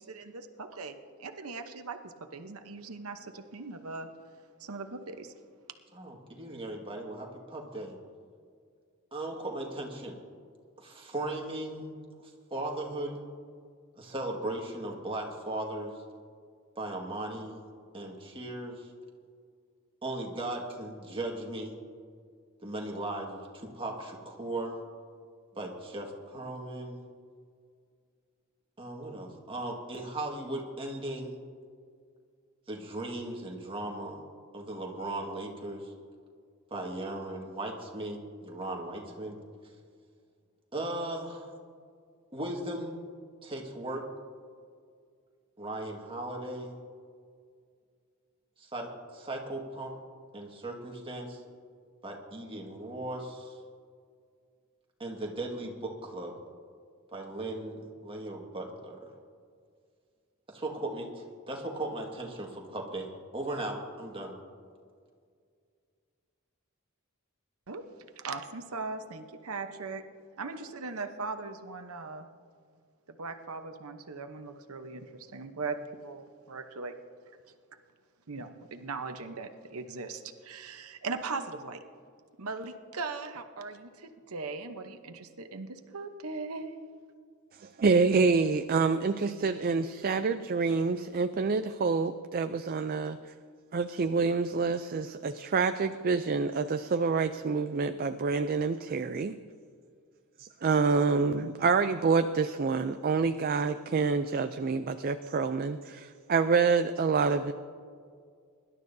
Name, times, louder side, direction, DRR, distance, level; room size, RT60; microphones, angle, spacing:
voice 1, 0.0-4.1 4.6-5.3 67.7-67.8 68.2-70.0 70.4-72.3 73.1-76.9 78.3-81.8 82.4-86.8, right 4 dB, 85° right, 7 dB, 0.9 m, -39 dB
voice 2, 5.9-8.0 9.1-10.2 10.8-11.9 12.2-13.2 13.9-15.9 16.7-17.6 17.9-18.9 20.0-21.8 22.6-24.7 25.5-27.0 28.8-31.4 32.7-34.2 34.5-35.9 36.7-39.4 40.7-41.5 42.3-43.0 43.4-44.0 45.6-46.8 48.6-49.9 50.3-51.4 52.0-53.6 55.0-56.3 57.1-59.0 60.5-64.4, right 1 dB, 25° right, -1 dB, 1.8 m, -37 dB
voice 3, 87.6-93.2 93.7-99.3 100.4-107.5, right 4 dB, 45° right, 9 dB, 0.4 m, -27 dB
23.5 x 12.0 x 2.7 m, 2.1 s
head